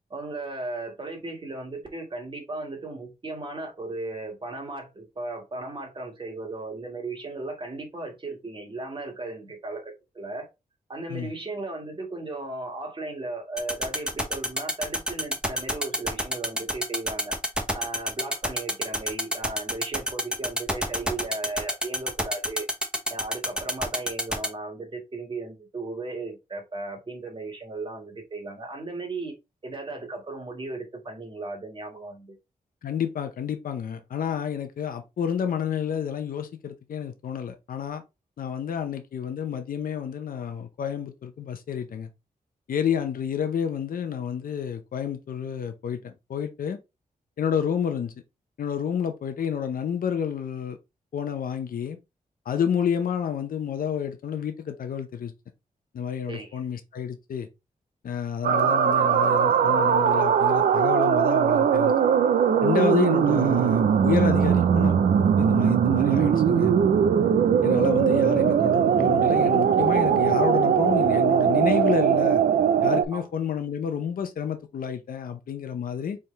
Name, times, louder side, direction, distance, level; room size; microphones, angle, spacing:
voice 1, 0.1-10.5 10.9-17.3 17.7-22.7 23.1-29.3 29.6-32.4 56.3-56.6 73.1-73.3, right 2 dB, 35° right, 1.7 m, -36 dB
sound 1, 13.6-24.5, equal, 5° right, 1.2 m, -26 dB
voice 2, 32.8-38.0 38.4-42.1 42.7-46.8 47.4-48.1 48.6-50.8 51.1-52.0 52.5-55.3 55.9-57.5 58.0-61.9 62.6-66.7 67.6-72.4 72.8-76.2, left 8 dB, 70° left, 0.7 m, -29 dB
sound 2, 58.4-73.0, right 8 dB, 75° right, 0.6 m, -20 dB
4.5 x 3.7 x 3.2 m
wide cardioid pair, 140°, 15 cm